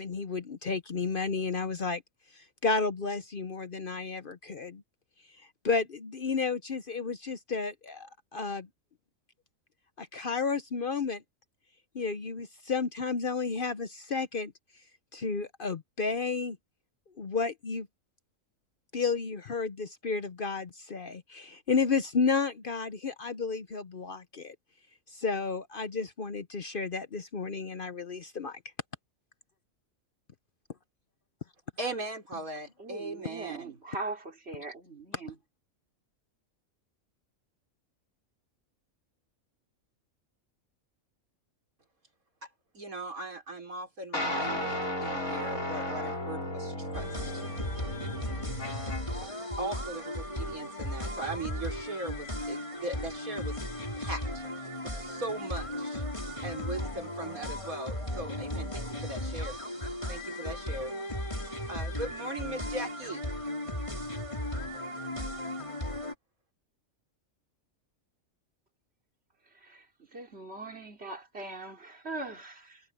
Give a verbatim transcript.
and he wouldn't take any money. And I was like, God will bless you more than I ever could. But, you know, just it was just a, a, a Kairos moment. You know, you sometimes only have a second to obey what you feel you heard the Spirit of God say. And if it's not God, he, I believe he'll block it. So I just wanted to share that this morning, and I released the mic. Amen, Paulette. Amen. Amen. Powerful share. Amen. You know, I, I'm often reminded what, what I heard was trust. Also, there was obedience in that. So, I mean, your share was, it, that share was packed with so much and wisdom from that as well. So, amen. Thank you for that share. Thank you for that share. Uh, good morning, Miss Jackie. Good morning, God fam.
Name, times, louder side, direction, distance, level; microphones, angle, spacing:
voice 1, 0.0-2.0 2.3-4.8 5.6-8.7 10.0-11.2 11.9-14.5 15.1-16.6 17.2-17.9 18.9-24.5 25.1-28.6, left 4 dB, 45° left, 0.9 m, -32 dB
voice 2, 31.8-33.8 42.4-42.5 42.7-47.4 48.8-49.0 49.6-53.6 54.0-54.4 54.8-56.0 56.4-59.6 60.1-60.9 61.7-63.2, right 2 dB, 90° right, 5.3 m, -39 dB
voice 3, 32.8-34.2 34.5-35.3 69.6-69.8 70.1-72.8, right 3 dB, 50° right, 3.6 m, -40 dB
sound 1, 44.1-49.3, left 1 dB, 75° left, 5.6 m, -34 dB
sound 2, 46.9-66.1, left 1 dB, 20° left, 5.0 m, -36 dB
omnidirectional pair, 1.4 m